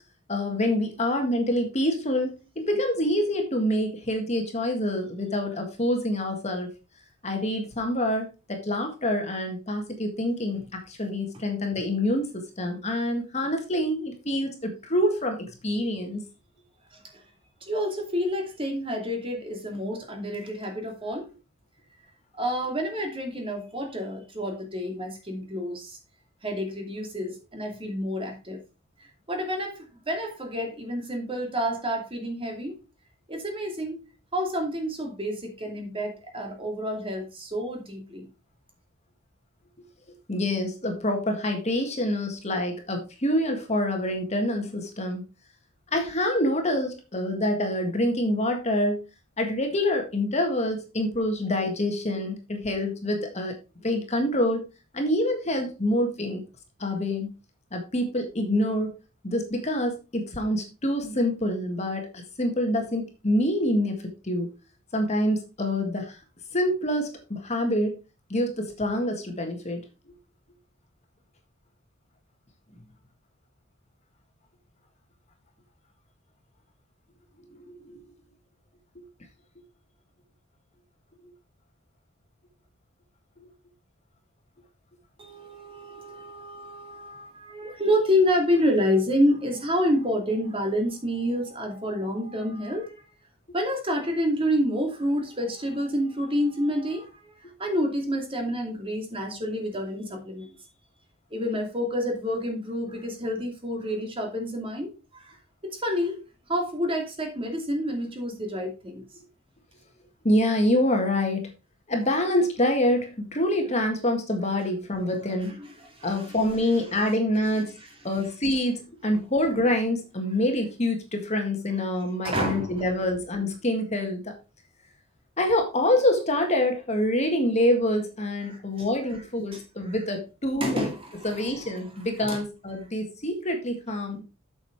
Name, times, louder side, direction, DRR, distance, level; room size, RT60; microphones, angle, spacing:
voice 1, 0.3-6.7 7.2-16.2 40.3-45.2 45.9-49.0 49.4-53.6 53.8-54.6 54.9-56.4 56.8-57.3 57.7-58.9 59.2-62.1 62.4-64.0 64.2-64.5 64.9-66.2 66.5-68.0 68.3-69.8 77.7-78.0 79.0-79.1 110.2-111.5 111.9-115.6 116.0-117.7 118.0-124.4 125.4-130.9 131.2-134.2, left 1 dB, 30° left, 4 dB, 1.7 m, -26 dB
voice 2, 17.6-21.3 22.4-26.0 26.4-28.6 29.0-32.7 33.3-34.0 34.3-38.3 85.2-93.0 93.5-100.5 101.3-105.4 105.7-106.2 106.5-109.0 115.5-116.4 117.8-117.9 122.2-122.9 128.4-129.2 129.5-130.0 130.6-131.9 132.2-132.4, equal, 25° right, 3 dB, 2.5 m, -29 dB
8.1 x 6.5 x 4.6 m, 0.30 s
head